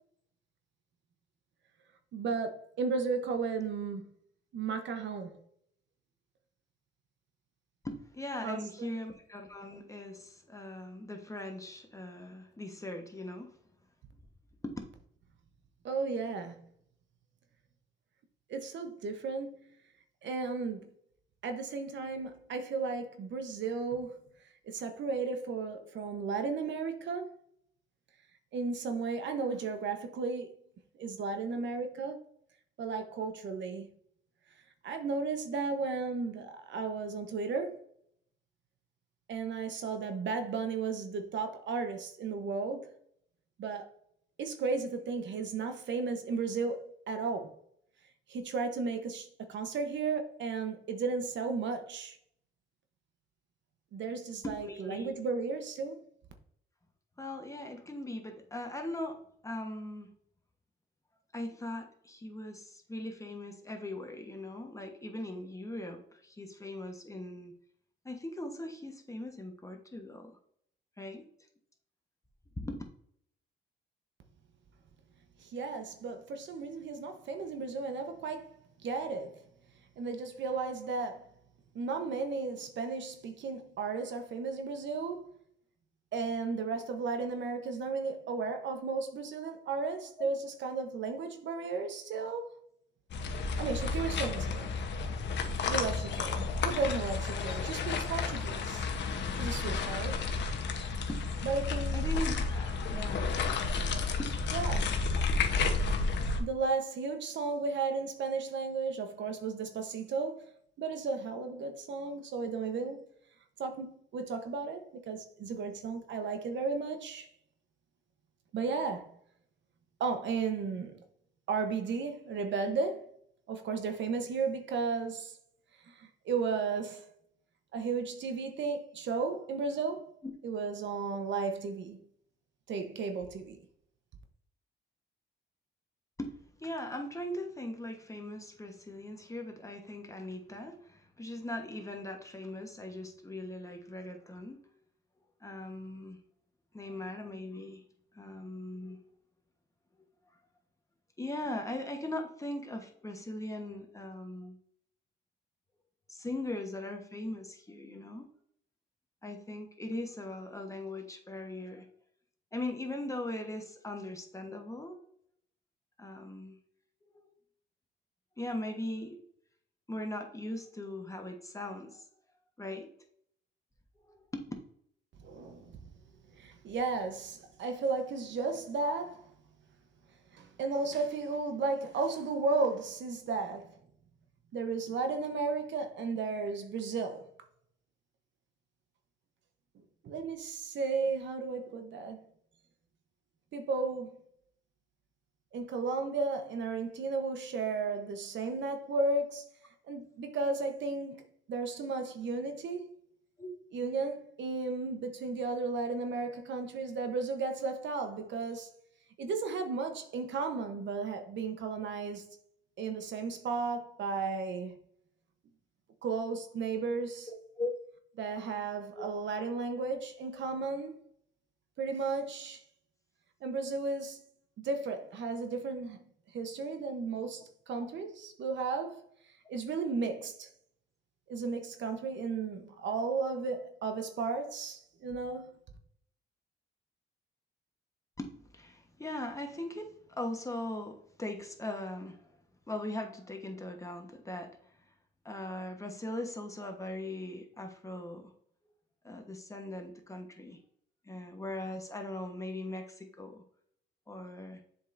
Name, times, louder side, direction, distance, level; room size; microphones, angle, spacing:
voice 1, 2.1-4.1 4.5-5.3 8.4-9.0 15.8-16.6 18.5-19.6 20.2-20.9 21.4-24.2 24.7-27.3 28.5-30.5 31.0-32.2 32.8-33.9 34.8-37.8 39.3-42.9 43.6-43.9 44.4-47.5 48.3-52.2 53.9-56.0 75.4-78.5 78.8-79.4 80.0-81.3 81.7-85.3 86.1-92.6 93.6-94.7 95.7-98.9 99.3-100.2 101.4-102.1 104.5-105.0 106.4-110.5 110.8-113.0 113.6-117.3 118.5-119.1 120.0-121.0 121.5-123.1 123.5-125.4 125.9-127.0 127.7-130.1 130.4-132.0 132.7-133.6 175.2-175.8 176.3-179.3 180.3-183.7 184.5-187.3 190.0-192.2 193.5-194.1 195.5-199.5 199.9-201.2 201.5-202.9 203.7-208.7 209.2-212.3 212.8-214.8 216.0-217.3 218.2-221.0 221.8-222.6 223.4-224.2 224.6-226.0 226.3-229.0 229.5-230.5 231.3-235.5, right 4 dB, 65° right, 1.0 m, -34 dB
voice 2, 7.8-13.6 14.6-14.8 54.4-55.1 57.2-60.1 61.3-67.5 68.0-70.4 71.0-71.2 72.6-72.8 90.2-90.3 101.1-101.4 101.9-103.2 104.2-104.3 130.2-130.3 136.2-144.6 145.4-146.2 146.7-147.8 148.1-149.0 151.2-154.6 156.1-158.3 159.2-161.9 162.5-165.0 166.0-166.6 167.1-167.3 168.4-169.2 169.9-172.0 172.6-172.9 174.0-174.4 203.4-203.5 217.6-217.7 219.0-219.1 238.2-242.4 242.7-244.6 244.9-245.0 245.2-248.3 249.0-250.6 251.0-253.4 254.1-254.6, left 1 dB, 15° left, 1.2 m, -40 dB
sound 1, 93.1-106.4, left 4 dB, 65° left, 1.0 m, -32 dB
7.3 x 5.3 x 2.6 m
cardioid pair, 90°, 20 cm